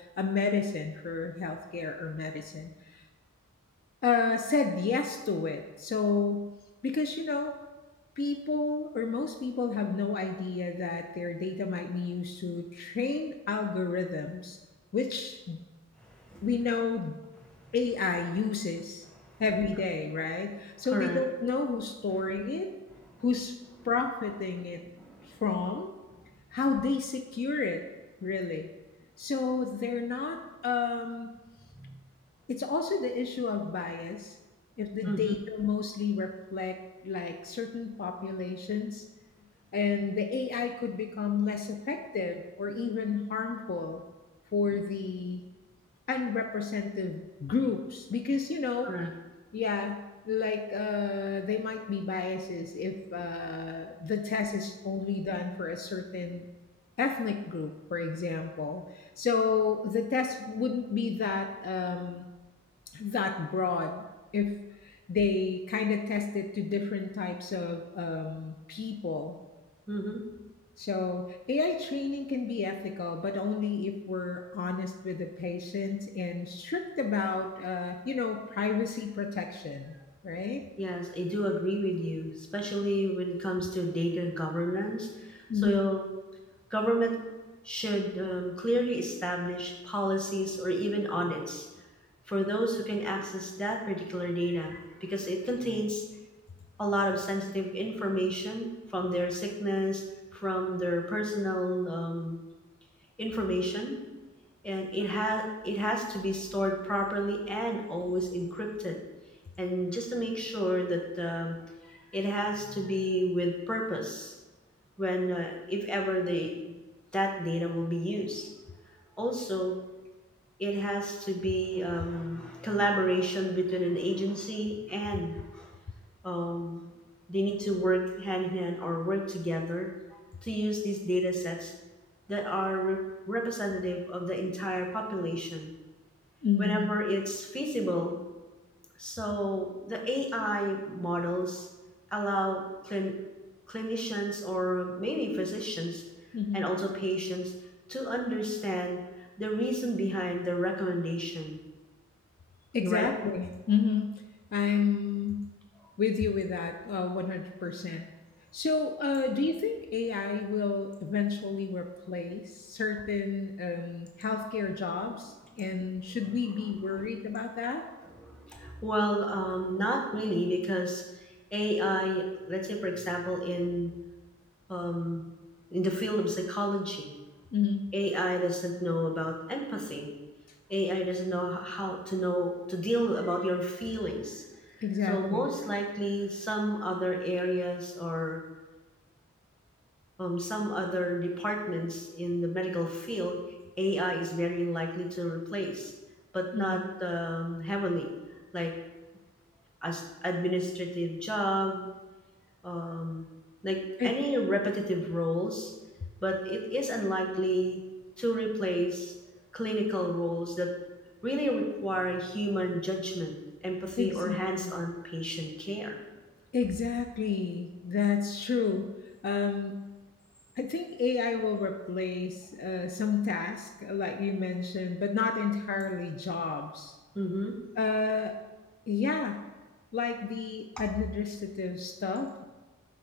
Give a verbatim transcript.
a medicine for healthcare or medicine, uh, said yes to it. So, because you know, people or most people have no idea that their data might be used to train algorithms, which we know A I uses every day, right? So they Correct. don't know who's storing it, who's profiting it from, how they secure it, really. So they're not, um, it's also the issue of bias. If the Mm-hmm. data mostly reflect like certain populations, and the A I could become less effective or even harmful for the unrepresentative groups because you know Correct. yeah like uh, they might be biases if uh, the test is only done for a certain ethnic group, for example. So the test wouldn't be that um, that broad if they kind of test it to different types of um, people. Mm-hmm. So A I training can be ethical, but only if we're honest with the patient and strict about, uh, you know, privacy protection, right? Yes, I do agree with you, especially when it comes to data governance. Mhm. So, government should um, clearly establish policies or even audits for those who can access that particular data because it contains a lot of sensitive information from their sickness, from their personal um, information, and it has it has to be stored properly and always encrypted, and just to make sure that um, it has to be with purpose when uh, if ever the that data will be used. Also, it has to be um, collaboration between an agency and um, they need to work hand in hand or work together to use these data sets that are re- representative of the entire population Mhm. whenever it's feasible. So the A I models allow clin- clinicians or maybe physicians and Mhm. also patients to understand the reason behind the recommendation, right? Exactly. Hmm. I'm with you with that uh, one hundred percent. So, uh, do you think A I will eventually replace certain um, healthcare jobs? And should we be worried about that? Well, um, not really because A I, let's say for example, in um, in the field of psychology, Hmm. A I doesn't know about empathy. A I doesn't know how to know to deal about your feelings. So Exactly. most likely, some other areas or um, some other departments in the medical field, A I is very likely to replace, but Mhm. not um, heavily. Like as administrative job, um, like any I, repetitive roles, but it is unlikely to replace clinical roles that really require human judgment, empathy, or hands exactly. on patient care. Exactly, that's true. Um, I think A I will replace uh, some tasks, like you mentioned, but not entirely jobs. Mm-hmm. Uh, yeah, like the administrative stuff.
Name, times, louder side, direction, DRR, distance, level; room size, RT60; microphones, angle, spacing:
voice 1, 0.0-3.0 4.0-6.5 6.8-7.5 8.2-14.6 14.9-15.6 16.4-17.1 17.7-19.1 19.4-22.7 23.2-23.5 23.8-24.8 25.3-25.9 26.5-27.8 28.2-28.7 29.2-31.3 32.5-34.4 34.8-39.1 39.7-44.0 44.5-45.4 46.1-48.9 49.5-50.0 50.3-56.4 57.0-62.3 62.9-64.0 64.3-69.4 70.8-79.9 80.2-80.6 85.5-85.8 136.4-136.9 146.3-146.7 152.7-154.2 154.5-155.5 156.0-158.1 158.5-167.8 177.5-177.9 184.8-185.5 196.5-196.8 204.0-204.2 214.0-214.8 216.5-218.9 219.2-219.8 220.6-226.9 227.8-228.4 228.9-229.4 229.9-232.4, left 5 dB, 45° left, 6 dB, 0.3 m, -31 dB
voice 2, 25.0-25.4 31.8-32.0 35.0-35.4 48.8-49.1 69.9-70.2 80.8-86.0 86.7-87.2 87.6-91.7 92.3-96.0 96.8-100.0 100.3-102.4 103.2-104.0 104.6-109.0 109.6-111.6 111.9-114.3 115.0-116.8 117.1-118.5 119.2-119.8 120.6-125.7 126.2-126.8 127.3-129.9 130.4-131.7 132.3-133.0 133.3-135.7 136.6-138.3 139.0-141.7 142.1-143.1 143.7-146.0 146.5-147.5 147.9-149.0 149.4-151.6 152.8-153.1 166.4-166.5 166.9-167.0 168.2-171.0 171.5-173.9 174.7-175.2 175.7-177.1 177.9-180.1 180.7-184.4 185.1-188.4 190.2-193.4 193.8-195.9 196.3-198.1 198.5-198.7 199.8-201.9 202.6-203.3 203.6-205.7 206.2-207.8 208.2-209.1 209.5-210.7 211.2-213.3 213.6-216.0 227.1-227.6, equal, 5° left, 0 dB, 0.8 m, -31 dB
5.0 x 3.8 x 5.7 m, 1.2 s
head